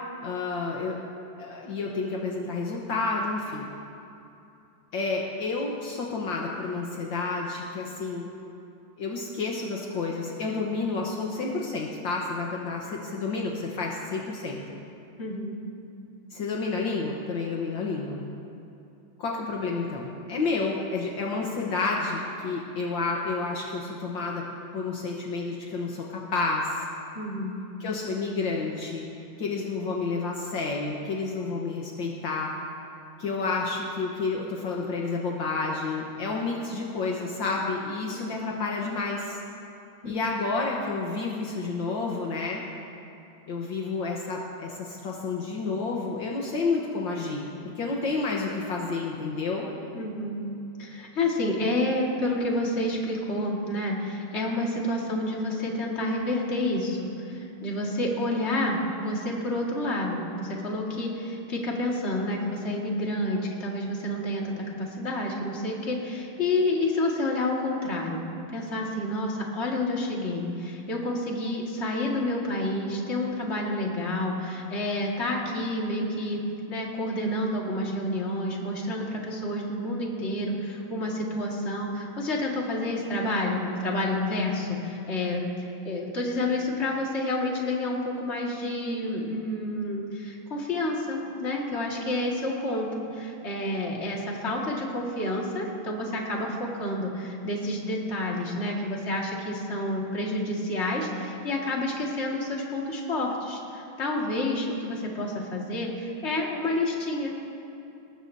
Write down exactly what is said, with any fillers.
hã, eu e eu tenho que apresentar resultado, enfim. Eh, eu sou tomada por uma ansiedade que, assim, eu esqueço das coisas. Eu domino o assunto cem por cento, tá? Você vai perguntar: "Você você domina o que você faz?" cem por cento. Uhum. Você domina a língua? Também domino a língua. Qual que é o problema então? É meu, é de é uma ansiedade que eu a eu acho que eu sou tomada por um sentimento de que eu não sou capaz, Uhum. que eu sou imigrante, que eles não vão me levar a sério, que eles não vão me respeitar, que eu acho que o que eu tô falando pra eles é bobagem. É um mix de coisas, sabe? E isso me atrapalha demais. E agora que eu vivo isso de novo, né? Eu vivo essa, essa situação de novo, eu não sei muito como agir, porque eu não tenho mais o que fazer, entendeu? Uhum. É assim, é pelo que você explicou, né, é uma situação de você tentar reverter isso, de você olhar você por outro lado. Você falou que fica pensando, né, que você é imigrante, que talvez você não tenha tanta capacidade, que não sei o quê. E e se você olhar ao contrário, pensar assim: "Nossa, olha onde eu cheguei. Eu consegui sair do meu país, ter um trabalho legal, eh, tá aqui meio que, né, coordenando algumas reuniões, mostrando para pessoas do mundo inteiro uma situação". Você já tentou fazer esse trabalho? O trabalho inverso? Eh eh, tô dizendo isso para você realmente ganhar um pouco mais de, hum, confiança, né, que eu acho que é esse o ponto. Eh, essa falta de confiança, então você acaba focando nesses detalhes, né, que você acha que são prejudiciais e acaba esquecendo os seus pontos fortes. Talvez o que você possa fazer é uma listinha.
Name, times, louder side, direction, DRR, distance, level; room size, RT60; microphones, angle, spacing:
voice 1, 0.2-1.0 1.4-3.7 4.9-8.3 9.0-14.6 16.3-18.2 19.2-24.4 24.7-26.8 27.8-29.0 29.4-32.5 33.2-39.4 40.1-42.6 43.5-47.4 47.8-49.7, left 3 dB, 65° left, -2 dB, 1.9 m, -30 dB
voice 2, 15.2-15.6 27.1-27.5 38.1-38.3 40.0-40.1 49.9-50.4 50.8-68.2 68.5-76.4 76.7-107.5, left 1 dB, 35° left, -2 dB, 2.2 m, -29 dB
22.0 x 19.5 x 2.8 m, 2.8 s
omnidirectional pair, 2.3 m